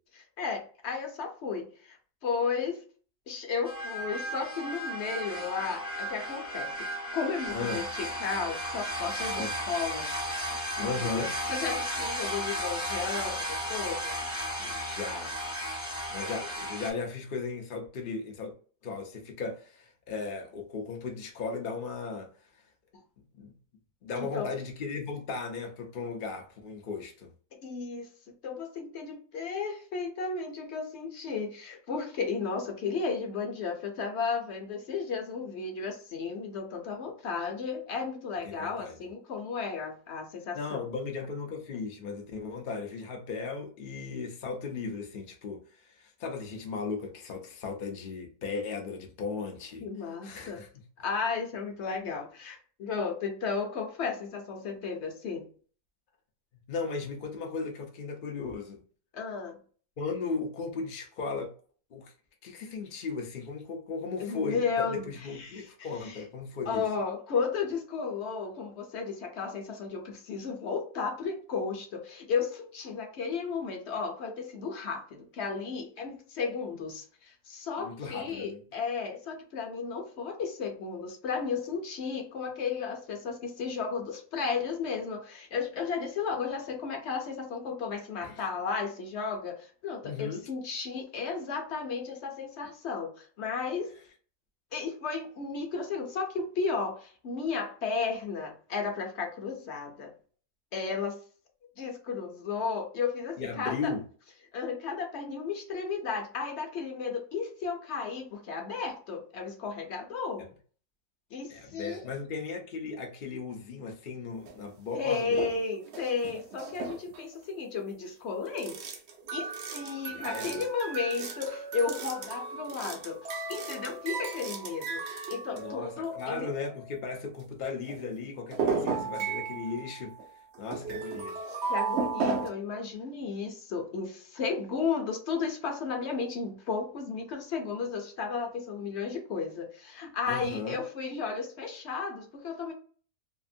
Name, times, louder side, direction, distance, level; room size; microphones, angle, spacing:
voice 1, 0.4-2.8 3.3-6.9 7.1-10.1 10.8-14.2 16.4-16.5 24.1-24.5 27.6-28.1 28.4-40.8 49.8-50.6 51.0-55.5 59.1-59.6 64.2-65.1 65.3-65.7 66.0-66.2 66.7-93.9 94.7-100.1 100.7-101.1 101.8-103.9 104.5-110.5 111.3-112.0 114.9-118.8 119.3-126.5 128.6-129.3 131.7-142.7, left 5 dB, 55° left, 0.8 m, -34 dB
sound 1, 3.6-16.9, equal, 5° right, 0.4 m, -34 dB
voice 2, 7.5-7.8 9.4-9.5 10.8-11.3 14.6-15.4 16.1-18.5 18.8-22.3 23.3-23.5 24.0-27.3 38.4-39.0 40.5-49.9 50.2-50.7 56.7-58.8 60.0-61.5 61.9-62.1 62.4-66.9 77.8-78.6 88.2-88.4 90.0-90.5 103.4-104.0 111.5-115.4 120.1-120.7 125.5-130.1 130.6-131.4 140.3-140.8, left 4 dB, 75° left, 0.4 m, -36 dB
sound 2, 114.5-114.6 115.1-115.6 115.9-117.4 118.5-127.0 127.4-127.5 127.8-128.0 128.5-132.5, right 5 dB, 65° right, 0.7 m, -35 dB
2.8 x 2.5 x 2.5 m
omnidirectional pair, 1.7 m